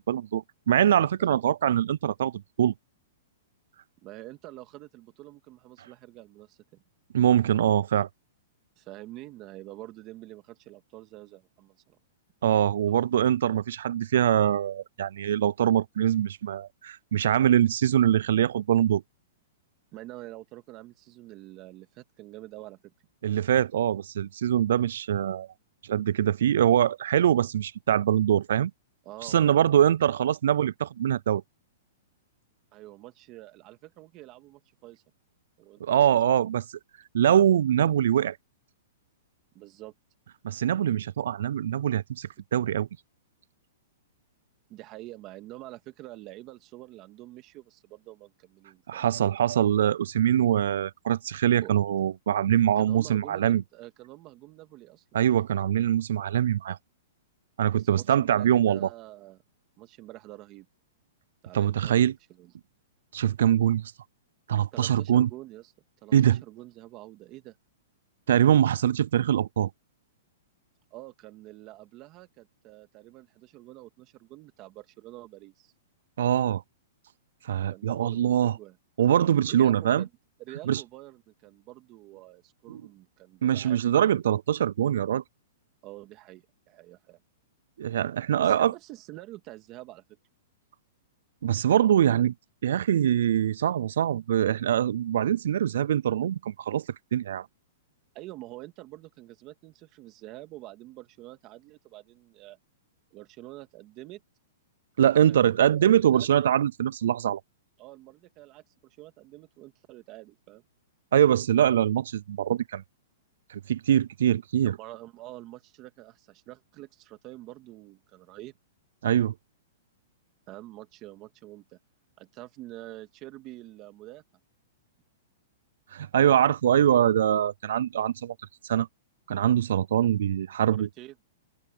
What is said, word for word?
بالون دور، مع ان على فكره انا اتوقع ان الانتر هتاخد البطوله. ما هي انت لو خدت البطوله ممكن محمد صلاح يرجع المنافسه تاني. ممكن اه فعلا. فاهمني ان هيبقى برضه ديمبلي ما خدش الابطال زيه زي محمد صلاح. اه وبرضه انتر ما فيش حد فيها، يعني لو تارو مارتينيز مش ما مش عامل السيزون اللي يخليه ياخد بالون دور. مع ان لو ترى كان عامل السيزون اللي فات كان جامد قوي على فكره. اللي فات اه، بس السيزون ده مش مش قد كده فيه، هو حلو بس مش بتاع البالون دور، فاهم؟ خصوصا اه ان برضه انتر خلاص نابولي بتاخد منها الدوري. ايوه ماتش على فكره ممكن يلعبوا ماتش فيصل وانتر اه وبرشلونه. اه بس لو نابولي وقع، بالظبط. بس نابولي مش هتقع، ناب- نابولي هتمسك في الدوري قوي. دي حقيقه مع انهم على فكره اللعيبه السوبر اللي عندهم مشيوا بس برضه هم مكملين فاهم. حصل حصل اوسيمين وكفاراتسخيليا و- كانوا عاملين كان معاهم هم موسم هجوم عالمي. الانت... كان هم هجوم نابولي اصلا. ايوه كانوا عاملين الموسم عالمي معاهم، انا كنت بس ماتش بستمتع امبارح بيهم ده والله. ماتش امبارح ده رهيب بتاع انت الانتر متخيل؟ وبرشلونه. شوف كام جون يا اسطى، تلتاشر تلتاشر جون. جون يا اسطى، ايه ده؟ تلتاشر جون ذهاب وعوده، ايه ده. تقريبا ما حصلتش في تاريخ الابطال. اه كان اللي قبلها كانت آه، تقريبا حداشر جون او اتناشر جون بتاع برشلونه وباريس. اه فيا كان ده برضه في الله. اجوان. وبرضه ليه يا برشلونه عم فاهم. كان ريال برش... وبايرن كان برضه آه، سكورهم كان بيبقى مش مش عالي. لدرجه تلتاشر جون يا راجل. اه دي حقيقه دي حقيقه فعلا. يعني بس احنا كان أك... نفس السيناريو بتاع الذهاب على فكره. بس برضه يعني يا اخي صعب صعب احنا، وبعدين سيناريو ذهاب انتر ممكن كان بيخلص لك الدنيا يعني. ايوه ما هو انتر برضه كان كسبان اتنين صفر في الذهاب وبعدين برشلونه تعادلت وبعدين آه، برشلونه اتقدمت. لا انتر آه، وانتر اتقدمت وبرشلونه اتعادل. تعادلت في نفس اللحظه على طول. اه المره دي كان العكس، برشلونه اتقدمت وانتر اتعادل فاهم. ايوه بس لا لا الماتش المره دي كان كان فيه كتير كتير كتير. المره اه الماتش ده كان احسن عشان دخل اكسترا تايم برضه كان رهيب. ايوه فاهم ماتش ماتش ممتع. انت عارف ان تشيربي المدافع ايوه عارفه، ايوه ده كان عنده عنده سبعة وتلاتين سنه، كان عنده سرطان بيحاربه. مرتين.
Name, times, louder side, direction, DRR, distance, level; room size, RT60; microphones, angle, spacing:
voice 1, 0.1-2.3 2.6-2.7 7.1-8.1 12.4-19.0 23.2-25.5 25.9-28.7 29.2-31.4 35.8-36.6 37.1-38.4 40.4-42.9 48.9-53.6 55.1-56.8 57.6-58.9 61.5-62.1 63.1-63.9 64.5-65.3 66.1-66.4 68.3-69.7 76.2-76.6 77.4-78.5 79.0-80.0 80.7-80.8 82.7-82.8 83.4-85.2 87.8-88.7 91.4-92.3 92.6-96.8 97.1-97.5 105.0-107.4 111.1-112.8 113.5-114.8 119.0-119.3 125.9-128.3 128.6-128.9 129.3-130.9, right 10 dB, 70° right, 0.4 m, -23 dB
voice 2, 1.2-1.6 4.0-6.8 8.8-12.0 19.9-22.9 29.0-29.9 32.7-35.0 35.6-35.8 36.1-36.2 39.5-39.9 44.7-49.1 51.6-51.7 52.8-55.2 57.7-59.4 59.8-60.7 61.4-62.5 64.7-65.7 66.0-67.6 70.9-75.7 77.7-78.8 79.4-80.1 80.4-83.9 85.8-87.2 88.4-90.2 98.1-102.6 103.1-104.2 105.0-106.5 107.8-110.6 114.6-118.5 120.5-121.8 122.2-124.2 130.7-131.1, right 17 dB, 30° right, 2.1 m, -46 dB
open air
hypercardioid pair, 165°, 0 cm